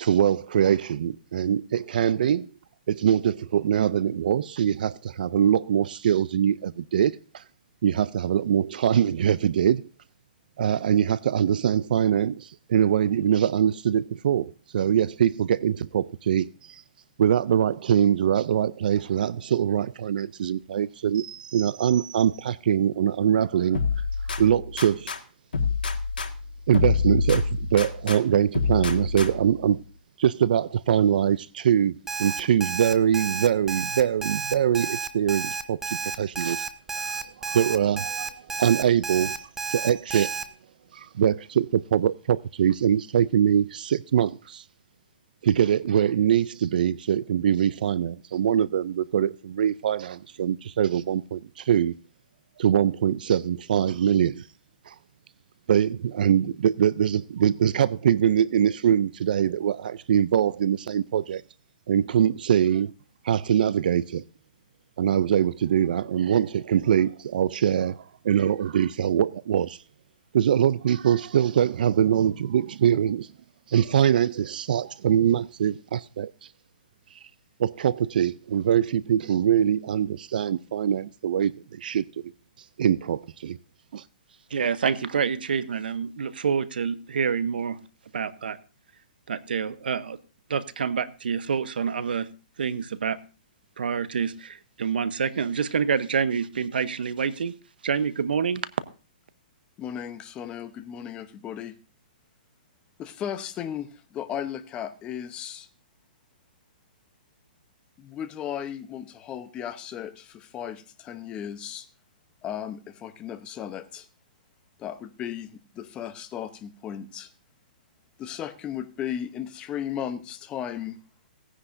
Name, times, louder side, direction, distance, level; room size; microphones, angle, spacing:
voice 1, 0.0-2.5 2.9-7.4 7.8-9.9 10.6-16.8 17.2-23.9 24.4-25.1 26.7-29.8 30.2-36.7 37.1-38.3 38.6-39.4 39.7-40.4 40.9-44.6 45.4-51.9 52.6-54.5 54.9-55.0 55.7-61.4 61.9-62.9 63.2-64.2 65.0-69.8 70.3-73.3 73.7-76.3 77.6-82.3 82.8-83.6 83.9-84.0, right 9 dB, 65° right, 0.4 m, -23 dB
Grime Instrumental Intro, 23.7-25.2 25.5-28.2 28.5-29.6, left 5 dB, 85° left, 1.6 m, -27 dB
Alarm, 32.1-40.4, right 5 dB, 10° right, 0.6 m, -31 dB
voice 2, 84.5-87.8 88.1-88.6 89.3-90.2 90.5-92.3 92.6-93.2 93.8-97.5 97.8-98.7, right 6 dB, 80° right, 0.8 m, -27 dB
voice 3, 99.8-101.8 103.0-105.7 108.0-111.9 112.4-114.1 114.8-117.3 118.2-121.0, left 9 dB, 20° left, 0.8 m, -35 dB
17.5 x 9.8 x 2.6 m
hypercardioid pair, 145°, 5 cm